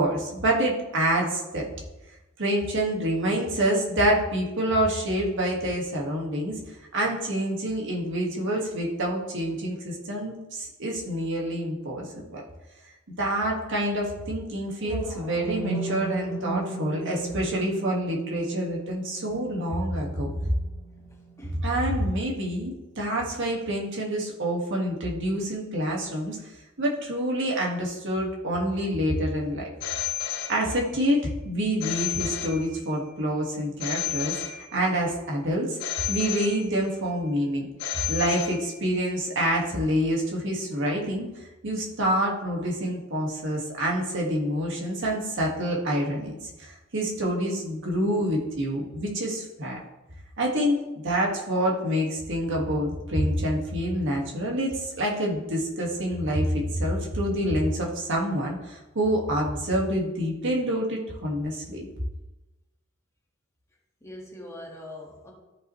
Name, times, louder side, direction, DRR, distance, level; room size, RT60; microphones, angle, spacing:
voice 1, 0.0-1.6 2.4-6.6 6.9-12.4 13.2-20.5 21.6-26.4 26.8-29.7 30.5-35.8 36.1-37.7 38.1-41.3 41.6-46.4 46.9-49.8 50.4-61.9, equal, 60° right, -2 dB, 1.9 m, -27 dB
sound 1, 14.8-22.8, right 2 dB, 20° right, 3.2 m, -37 dB
Telephone, 29.8-31.1 31.8-33.1 33.8-35.1 35.8-37.1 37.8-39.0, left 10 dB, 50° left, 1.0 m, -32 dB
voice 2, 64.0-65.3, left 1 dB, 15° left, -2 dB, 1.8 m, -42 dB
14.0 x 5.4 x 3.2 m, 1.0 s
head